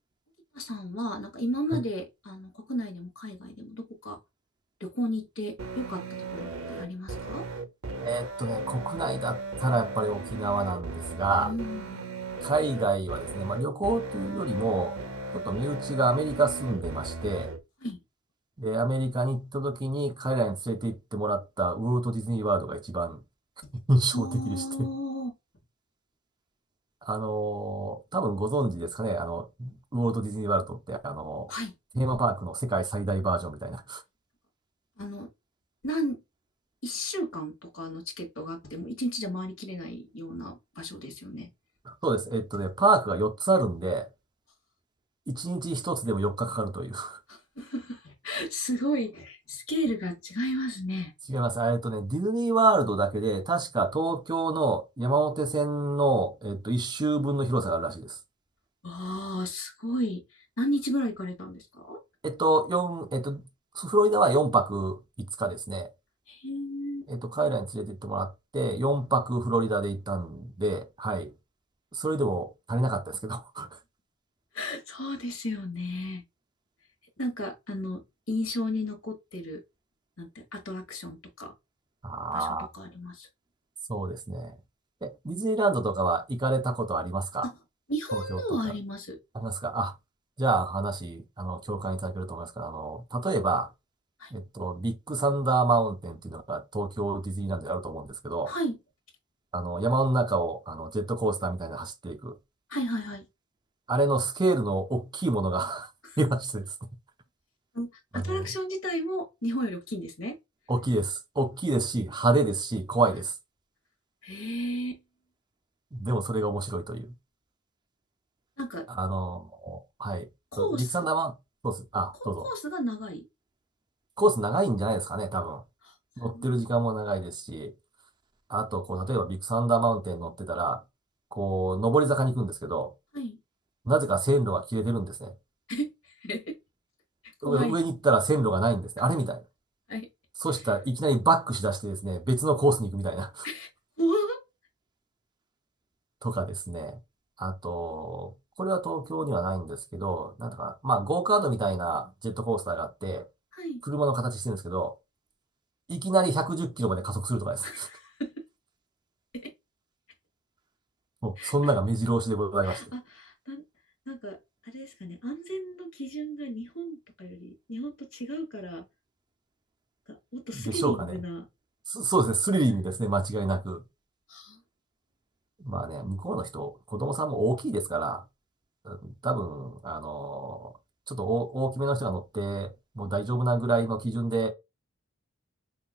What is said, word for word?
沖田さんは、なんか今はい。まで、あの、国内でも海外でもどこか旅行に行って良かったところってありますか？えーっとね、国内だったらやっぱり沖縄なんですうが、ん。海外はですね、まあ、旅行というよりも、ちょっと身内がアメリカ住んでまして、はい。で、アメリカに行った時に彼らに連れて行ってもらったウォルト・ディズニーワールドが一番印象的でして、おー。あのー多分ご存知ですかね、あの、ウォルト・ディズニーワールドって、あのはい。テーマパークの世界最大バージョンみたいな。あの、なん、一週間とかのチケットがあっても一日じゃ回りきれないような場所ですよね。そうです。えっとね、パークがよっつあるんで、いちにちひとつでもよっかかかるという。すごい、スケールが違いますね。違います。えっとね、ディズニーワールドだけで、確か東京の山手線の、えっと、一周分の広さがあるらしいです。わあ、すごい。何日ぐらい行かれたんですか？えっと、よん、えっと、フロリダはよんぱくいつかですね。へえ。えっと、彼らに連れて行ってもらって、よんぱくフロリダで行ったんで、はい。それでも足りなかったですけど。そうですよね。なんか、あの、印象に残ってる、なんて、アトラクションとか、場所とああ、かあります？そうですね。え、ディズニーランドとかは行かれたことありますあ、か？日本東京とのはあか。ります。ありますか？あ、じゃあ話、あの、共感いただけると思いますから、あの、例えば、はい。えっと、ビッグサンダーマウンテンっていうのが東京ディズニーランドであると思うんですけど、はい。あの、山の中を、あの、ジェットコースターみたいなの走っていく。はいはいはい。あれのスケールの大きいものがありましてですね。うん、アトラクあの、ション自体も日本より大きいんですね。大きいです。大きいですし、派手ですし、怖いです。へえ。でもそれが面白いという。なんか、あの、はい。そうビッグサンコース、ダーマウンテン、そうです。あ、コどうぞ。コースが長い。コース長いんじゃないですかね、多分。乗ってる時間も長いですし、あと、こう、例えばビッグサンダーマウンテン乗ってたら、こう、上り坂に行くんですけど、はい。なぜか線路が切れてるんですね。上怖い。上に行ったら線路がないんですね。あれみたいな。はい。そしたらいきなりバックしだしてですね、別のコースに行くみたいな。うわ。とかですね。あと、これは東京にはないんですけど、なんとか、まあ、ゴーカードみたいなジェットコースターがあって、はい。車の形してるんですけど、いきなりひゃくじゅっキロまで加速するとかです。もう、そんなのが目白押しでございまして。あ、なん、なんか、あれですかね、安全の基準が日本とかより、日本と違うから、がもっとスでリリしょうかね。ングな。そそうですね。スリリングですね。間違いなく。まあね、向こうの人、子供さんも大きいですから、うん多分、あのちょっと大大きめの人が乗って、もう大丈夫なぐらいの基準で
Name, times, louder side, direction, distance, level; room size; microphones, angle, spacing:
voice 1, 0.5-4.2 4.8-7.4 11.3-12.0 17.8-18.0 24.1-25.3 31.5-31.7 35.0-35.3 35.8-36.2 36.8-41.5 47.3-51.1 58.8-60.2 60.6-62.0 66.3-67.1 74.5-76.2 77.2-79.6 80.2-81.5 82.3-83.3 87.4-87.5 87.9-89.2 94.2-94.3 98.5-98.8 102.7-103.3 106.0-106.2 107.7-110.4 114.2-115.0 118.6-118.8 120.5-121.0 122.2-123.3 126.2-126.5 133.1-133.4 135.7-135.9 136.2-136.5 137.4-137.8 139.9-140.1 143.4-143.7 144.0-144.4 153.5-153.8 157.6-158.3 159.3-159.5 161.4-161.5 162.6-163.6 164.1-164.4 164.6-168.8 170.1-171.5 174.3-174.6, equal, 65° left, 1.3 m, -33 dB
sound 1, 5.6-17.6, right 2 dB, 70° right, 0.6 m, -36 dB
voice 2, 8.0-11.5 12.4-15.0 15.3-17.5 18.6-23.2 23.7-24.9 27.0-31.5 31.9-34.0 41.9-44.1 45.3-47.2 51.3-58.2 62.2-63.4 63.8-65.9 67.1-71.3 71.9-73.7 82.0-82.7 83.9-84.6 85.0-87.5 88.1-88.7 89.4-89.9 90.4-93.7 94.3-98.5 99.5-102.4 103.9-105.9 106.2-106.9 108.1-108.5 110.7-113.3 115.9-117.1 118.9-120.3 120.6-121.3 121.6-122.5 124.2-125.6 126.2-127.7 128.5-130.8 131.3-132.9 133.9-135.3 137.4-139.4 140.4-143.5 146.2-147.0 147.4-153.2 153.8-154.9 155.9-157.9 161.2-162.8 170.5-171.2 171.9-173.8 175.6-178.2 178.8-180.7 181.1-184.5, right 2 dB, 20° right, 0.5 m, -28 dB
5.6 x 2.3 x 2.3 m
head